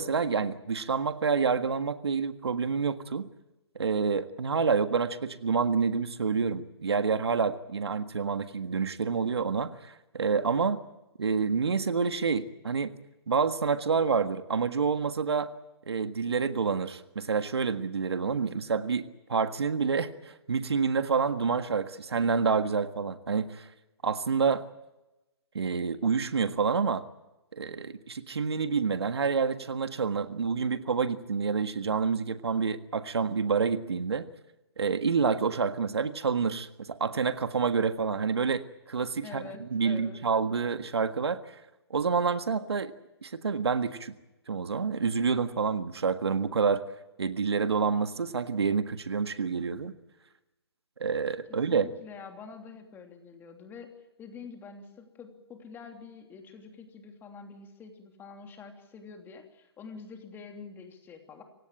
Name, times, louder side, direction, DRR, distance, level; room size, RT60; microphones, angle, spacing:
voice 1, 0.0-3.3 3.7-10.8 11.2-12.9 13.3-15.5 15.9-23.7 24.0-24.6 25.5-27.0 27.5-34.2 34.8-38.6 38.9-41.6 41.9-42.9 43.2-44.1 44.5-46.8 47.2-50.0 51.0-51.9, right 5 dB, 75° right, 10 dB, 1.7 m, -28 dB
voice 2, 39.2-40.2 51.5-53.9 54.2-61.4, left 5 dB, 15° left, 4 dB, 3.1 m, -46 dB
27.0 x 17.0 x 9.0 m, 1.0 s
hypercardioid pair, 135°, 14 cm